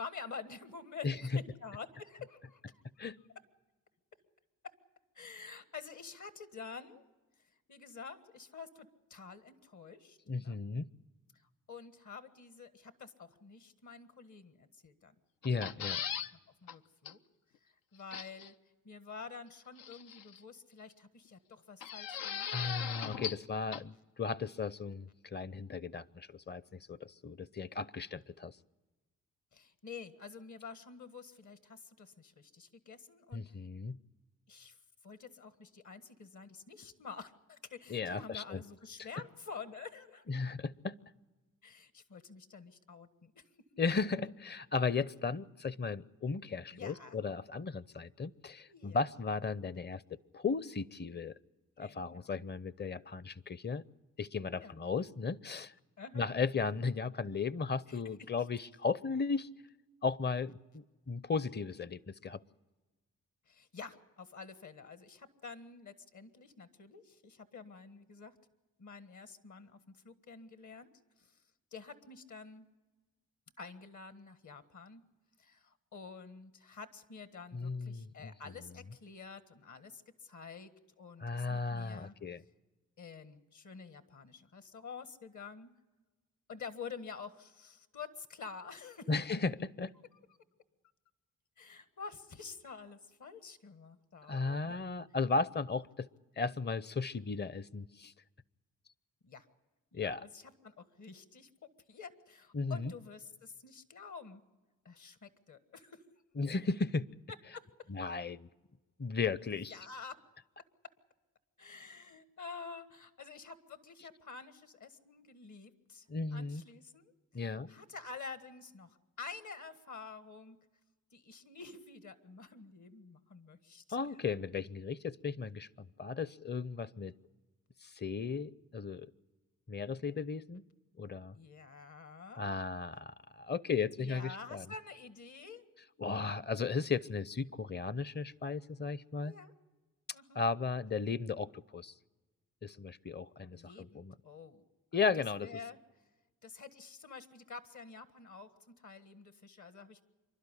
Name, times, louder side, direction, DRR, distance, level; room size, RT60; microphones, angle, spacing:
voice 1, 0.0-2.8 5.1-7.0 7.7-10.6 11.3-15.1 15.8-16.0 16.6-17.2 17.6-18.5 18.8-22.5 23.0-23.2 29.5-33.5 34.5-34.8 35.0-40.2 41.6-43.4 46.7-47.2 48.7-49.0 51.8-52.3 54.4-54.8 56.0-56.3 57.9-58.4 63.5-68.4 68.8-70.9 71.2-71.4 71.7-72.7 73.6-75.0 75.4-80.7 81.0-82.1 83.0-85.7 86.5-89.1 91.6-94.8 99.2-99.4 99.9-104.4 104.8-106.0 107.5-107.9 109.7-110.2 111.6-116.1 116.3-120.6 121.1-124.0 131.3-132.5 134.0-135.6 139.2-139.5 140.1-140.4 143.5-144.6 144.9-145.8 146.4-150.0, left 5 dB, 60° left, 11 dB, 1.7 m, -49 dB
voice 2, 1.0-1.4 3.0-3.2 10.3-10.9 15.4-16.0 22.5-28.6 33.3-34.0 37.9-38.6 40.3-41.0 43.8-51.3 51.8-53.8 54.2-55.7 56.1-59.5 60.0-62.4 77.5-78.3 81.2-82.4 89.1-89.9 94.3-96.1 96.4-98.1 99.9-100.2 102.5-102.9 106.4-107.1 107.9-108.5 109.0-109.7 116.1-116.6 117.3-117.7 123.9-127.1 127.8-129.1 129.7-130.6 131.0-131.4 132.4-134.6 136.0-139.3 140.3-141.9 142.6-144.1 144.9-145.5, left 4 dB, 30° left, 19 dB, 0.7 m, -35 dB
Squeaky Shed Door, 15.4-16.3 16.7-16.8 17.1-17.2 18.1-18.5 19.8-20.4 21.8-23.5 23.7-23.8, left 9 dB, 85° left, 0.7 m, -39 dB
26.5 x 12.0 x 9.9 m, 1.2 s
supercardioid pair, 50°, 33 cm